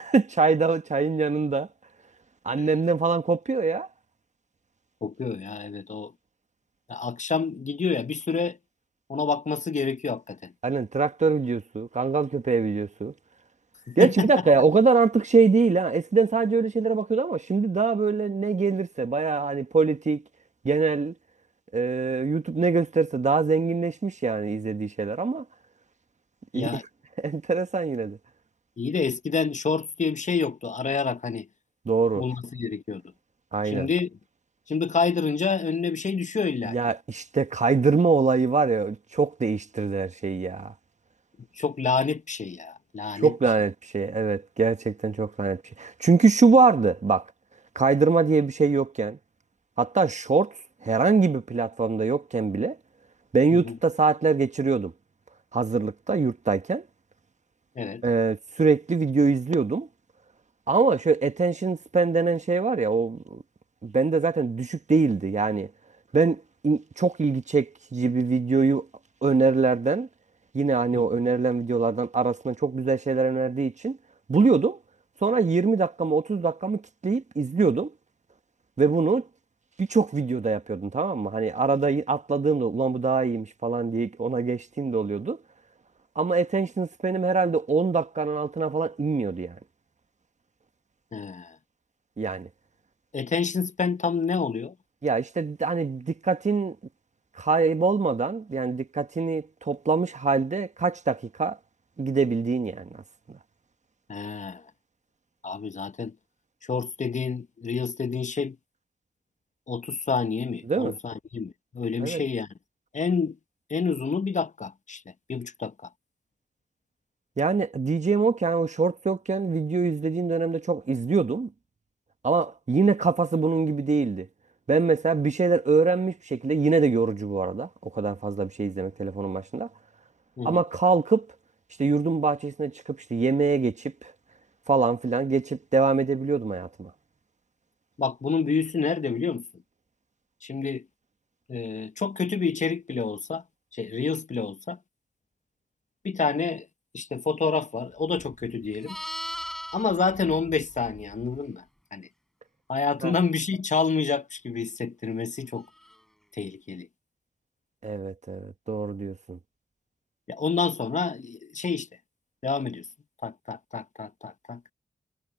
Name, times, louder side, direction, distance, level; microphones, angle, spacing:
voice 1, 0.0-1.7 2.4-3.9 10.6-13.1 14.0-20.2 20.6-21.1 21.7-25.4 26.5-26.7 27.2-28.2 31.9-32.2 33.5-33.9 36.7-40.7 43.2-47.2 47.7-49.2 49.8-50.5 50.8-52.8 53.3-54.9 55.5-56.9 58.0-59.9 60.7-63.4 63.8-65.7 66.1-68.9 69.2-70.1 70.5-74.0 74.3-74.8 75.2-77.9 78.8-79.2 79.8-85.4 86.1-89.6 92.2-92.5 95.0-96.8 97.4-101.6 102.0-103.0 103.3-103.4 110.7-110.9 112.0-112.2 117.4-121.5 122.2-124.3 124.7-129.7 130.4-131.3 131.8-134.1 134.7-136.9 153.0-153.1 157.8-159.4, right 4 dB, 45° right, 1.3 m, -24 dB
voice 2, 5.0-6.1 6.9-8.6 9.1-10.5 13.9-14.3 26.5-26.8 28.8-31.5 32.1-33.0 33.6-34.1 34.7-36.8 41.6-43.3 53.5-53.8 57.8-58.0 70.9-71.0 91.1-91.6 93.1-94.7 104.1-104.6 105.4-106.1 106.6-108.6 109.7-112.5 112.9-113.4 113.7-115.0 115.3-115.7 130.4-130.6 138.0-139.4 140.4-140.8 141.5-143.4 143.7-144.8 146.0-146.7 146.9-149.0 149.7-151.6 151.9-152.1 152.7-155.7 156.3-156.9 160.3-161.9 162.4-162.8 163.2-164.6, left 5 dB, 50° left, 0.8 m, -28 dB
Livestock farm animals working animals, 148.1-151.4 155.8-156.0, equal, ahead, 6.0 m, -39 dB
cardioid pair, 60°, 16 cm